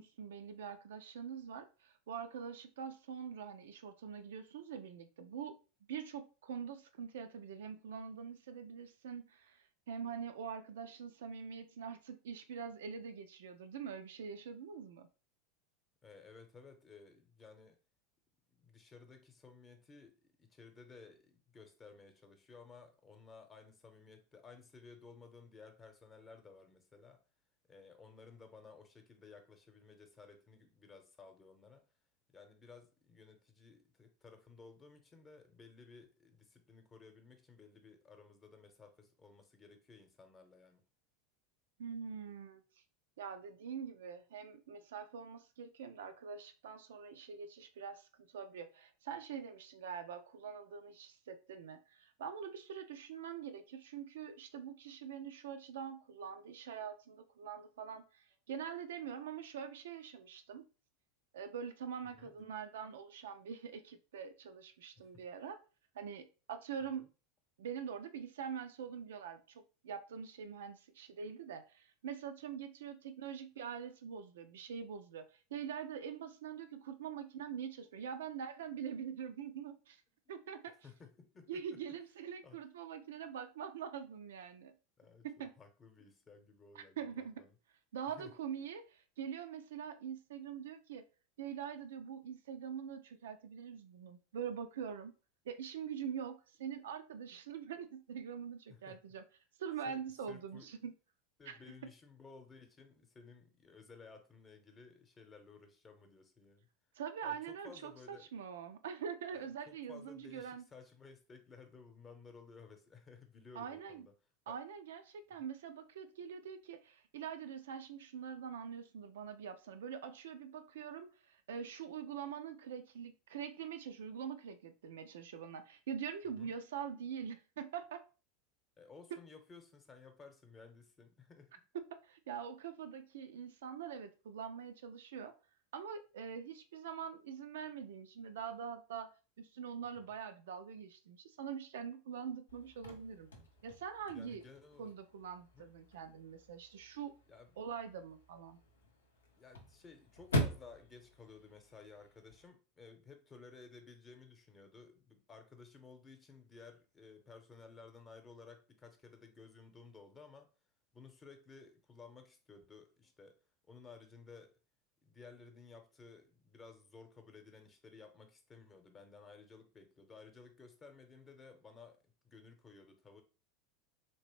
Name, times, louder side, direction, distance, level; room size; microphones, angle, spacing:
voice 1, 0.0-5.6 5.9-15.1 41.8-42.6 43.2-60.6 61.3-65.6 66.0-67.0 67.6-80.0 80.3-80.7 81.5-84.8 85.2-85.5 86.7-87.4 87.9-91.1 91.4-95.1 95.5-99.2 99.6-100.9 101.5-101.6 107.0-110.6 113.6-114.1 114.5-128.0 131.7-135.3 135.7-143.3 143.6-144.4 144.8-147.1 147.6-148.6, right 7 dB, 70° right, 0.3 m, -44 dB
voice 2, 16.0-17.8 18.5-27.2 27.7-31.8 32.3-40.8 62.2-62.5 65.0-65.2 66.8-66.9 72.9-73.0 80.2-80.6 80.8-81.8 82.4-82.6 85.0-85.3 85.6-87.5 88.2-88.3 98.7-99.2 99.9-100.9 101.4-106.7 107.2-108.3 109.3-114.1 114.5-114.6 124.1-124.5 126.2-126.9 128.8-131.6 140.0-140.1 144.1-144.9 145.5-145.7 147.3-147.6 149.4-160.5 160.9-163.4 163.7-164.5 165.0-172.0 172.2-173.2, left 4 dB, 25° left, 0.8 m, -57 dB
Chirp tweet / Car / Slam, 142.5-152.5, equal, 80° left, 0.6 m, -43 dB
3.3 x 2.9 x 3.0 m
hypercardioid pair, 85°, 0 cm